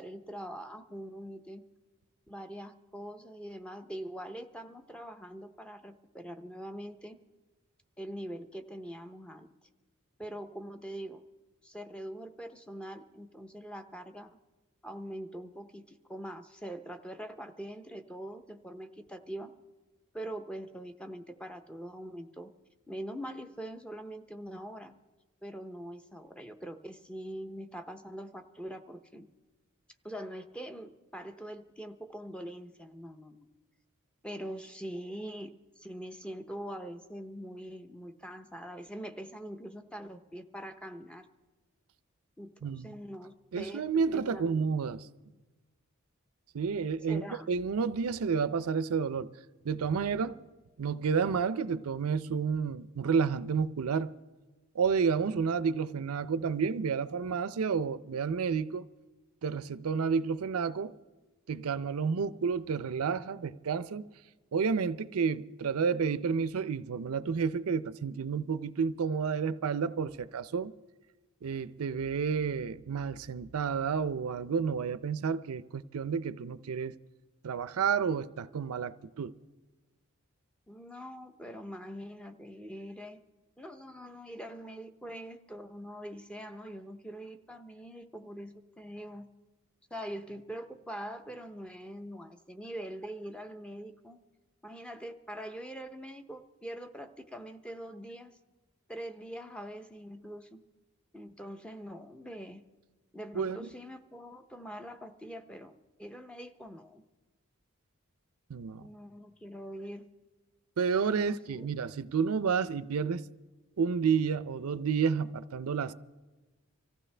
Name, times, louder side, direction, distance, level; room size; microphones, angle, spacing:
voice 1, 0.0-1.6 2.3-7.2 8.0-9.7 10.2-11.2 11.6-14.4 14.8-19.5 20.1-22.5 22.9-25.0 25.4-29.3 30.0-33.5 34.2-41.3 42.4-44.8 47.1-47.5 80.7-83.2 83.6-89.3 89.9-94.2 94.6-98.3 98.9-100.6 101.1-102.6 103.1-107.0 108.8-110.1 111.0-111.8, equal, 5° left, 0.6 m, -43 dB
voice 2, 42.6-42.9 43.5-45.1 46.5-49.3 49.6-50.4 50.8-54.1 54.8-58.9 59.4-61.0 61.5-64.1 64.5-70.7 71.4-77.0 77.4-79.3 103.3-103.7 108.5-108.9 110.8-113.3 113.8-115.9, right 6 dB, 80° right, 0.5 m, -30 dB
25.0 x 15.0 x 3.3 m
head